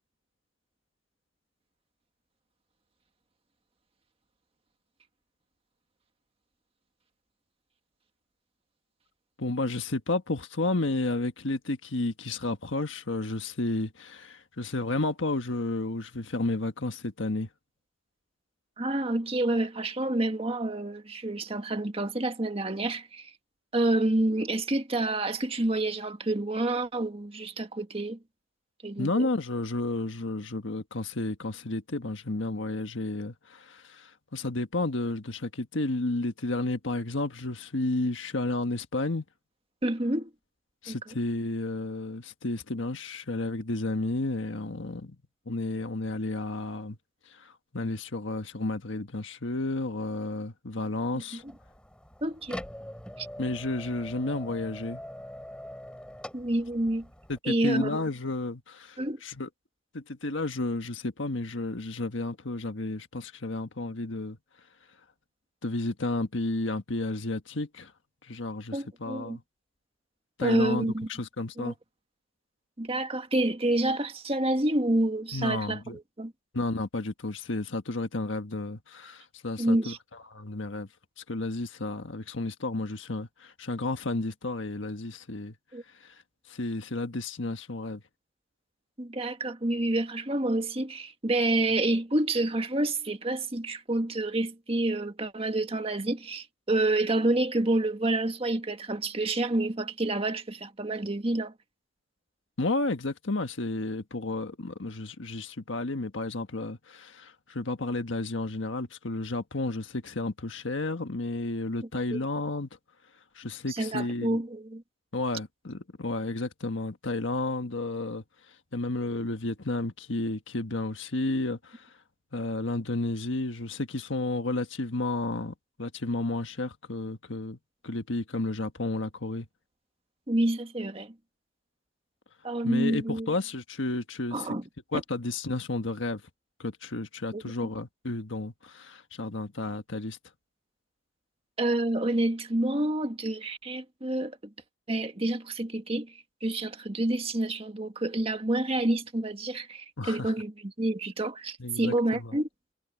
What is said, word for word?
Bon, bah, je sais pas pour toi, mais avec l'été qui, qui se rapproche, euh, je sais, je sais vraiment pas où je, où je vais faire mes vacances cette année. Ah, ok, ouais, mais franchement, même moi, euh, je- j'étais en train d'y penser la semaine dernière. Euh, est-ce que t'as, est-ce que tu voyages un peu loin ou juste à côté? T'as une Non, idée? non, je, je, je, je- quand c'est, quand c'est l'été, ben, j'aime bien voyager. euh. Bon, ça dépend de, de chaque été. L'été dernier, par exemple, je suis, je suis allé en Espagne. Mhm. C'était, D'accord. euh, c'était, c'était bien. Je suis allé avec des amis et on, on est, on est allé à, on est allé sur, euh, sur Madrid, bien sûr, euh, Valence. Mhm. Ok, Mais je, je- j'aime bien voyager. oui, oui, oui. Cet Et euh, été-là, je, hmm, je, cet été-là, je, je sais pas, mais je, j'avais un peu, j'avais, je pense que j'avais un peu envie de, de visiter un pays, un pays asiatique, du genre, je sais pas, ok. Euh, Thaïlande ou quelque chose comme ouais, ça. d'accord. T'es, t'es déjà parti en Asie ou ça va être la Non, je- première fois? non, non, pas du tout. C'est, ça a toujours été un rêve de, ça, ça a Oui. toujours été un de mes rêves. Parce que l'Asie, ça, avec son histoire, moi, je suis un, je suis un grand fan d'histoire et l'Asie, c'est, c'est, c'est la destination rêve. D'accord, oui, oui, ben, franchement, moi aussi. Ben, écoute, franchement, je sais pas si tu comptes rester euh, pas mal de temps en Asie, Euh, étant donné que, bon, le vol en soi, il peut être un petit peu cher, mais une fois que t'es là-bas, tu peux faire pas mal de villes, hein. Ouais, exactement. C'est pour, euh, moi, je, j'y suis pas allé, mais par exemple, euh, je vais pas parler de l'Asie en général, parce que le Japon, je sais que c'est un peu cher, mais le Thaïlande, je sais que c'est, Singapour. ouais, euh, ouais, exactement. Thaïlande, euh, il y a même le, le Vietnam qui est, qui est bien aussi, euh, l'Indonésie, je sais qu'ils sont relativement, relativement moins chers que, que, que les pays comme le Japon ou la Corée. Oui, ça, c'est vrai. Mais et pour Euh, toi, c'est- tu, tu, c'est c'est quoi ta destination de rêve que tu, tu as toujours euh, eu dans, genre dans ta, ta liste? Euh, honnêtement, de rêve, ben, déjà pour cet été, je suis entre deux destinations. Donc, euh, la moins réaliste, on va dire, ça dépend du budget et du temps, c'est Oman. Exactement.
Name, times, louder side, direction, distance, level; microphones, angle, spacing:
voice 1, 9.4-17.5 29.0-39.2 40.8-45.2 45.5-47.0 47.3-51.4 53.4-55.0 57.3-59.5 59.9-64.4 65.6-67.9 68.2-69.4 70.4-71.7 75.3-76.0 76.5-79.9 80.3-80.9 81.2-85.5 86.0-86.2 86.5-88.0 102.6-112.7 113.3-114.4 115.1-121.9 122.3-127.6 127.8-129.5 132.6-134.6 134.9-136.2 136.6-140.2 150.0-150.3 151.6-152.4, left 2 dB, 80° left, 1.5 m, -32 dB
voice 2, 18.8-23.3 23.7-28.2 28.8-29.3 39.8-40.3 40.9-41.0 51.1-51.2 52.2-52.6 53.2-53.3 56.3-57.1 57.4-58.0 59.0-59.2 68.7-69.4 70.4-71.1 71.6-71.7 72.8-76.3 79.6-80.0 85.7-85.8 89.0-101.5 112.1-112.2 113.7-114.8 130.3-131.1 132.4-133.3 134.3-134.6 134.9-135.0 137.3-137.4 141.6-144.5 144.9-152.5, right 2 dB, 30° right, 1.7 m, -28 dB
sound 1, 51.4-57.4, equal, 5° left, 4.8 m, -43 dB
head